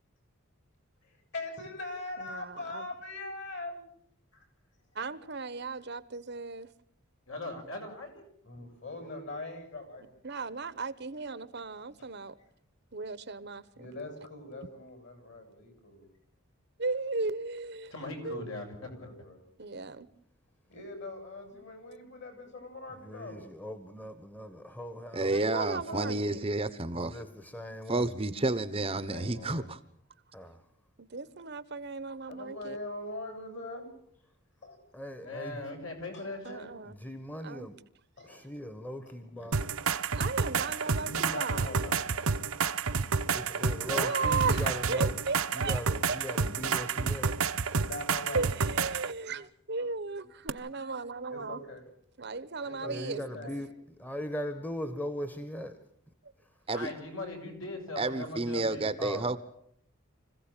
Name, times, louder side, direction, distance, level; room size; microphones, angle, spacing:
voice 1, 1.0-3.8 4.3-4.5 8.4-10.1 13.7-16.1 18.5-19.4 20.7-23.4 25.8-26.2 32.3-34.0 34.6-34.8 35.6-35.7 36.1-36.3 38.2-38.5 39.1-39.5 40.9-42.3 43.8-44.8 47.8-48.4 51.3-51.8 52.6-53.7, left 2 dB, 50° left, 7.3 m, -42 dB
voice 2, 2.3-2.8 4.9-6.7 10.2-12.3 12.9-13.6 16.8-17.9 18.2-18.5 19.6-20.1 25.3-26.4 31.0-32.8 36.4-37.0 37.4-37.7 40.1-41.7 44.0-45.8 46.1-46.2 48.3-51.6 52.2-53.5 56.8-57.0, right 4 dB, 50° right, 1.0 m, -36 dB
voice 3, 7.3-8.2 17.9-18.9 29.1-29.7 35.2-36.7 56.7-58.9, left 2 dB, 70° left, 6.8 m, -40 dB
voice 4, 23.0-25.4 26.9-28.1 30.3-30.6 34.9-35.6 36.8-37.7 38.2-39.6 43.3-45.2 45.5-47.3 52.8-55.8 59.0-59.4, equal, 10° left, 1.4 m, -39 dB
voice 5, 25.1-27.2 27.9-29.8 56.7-56.9 58.0-59.4, right 2 dB, 25° right, 1.0 m, -30 dB
sound 1, 39.5-49.1 50.5-50.6, right 5 dB, 80° right, 1.1 m, -30 dB
26.0 x 16.0 x 8.9 m
head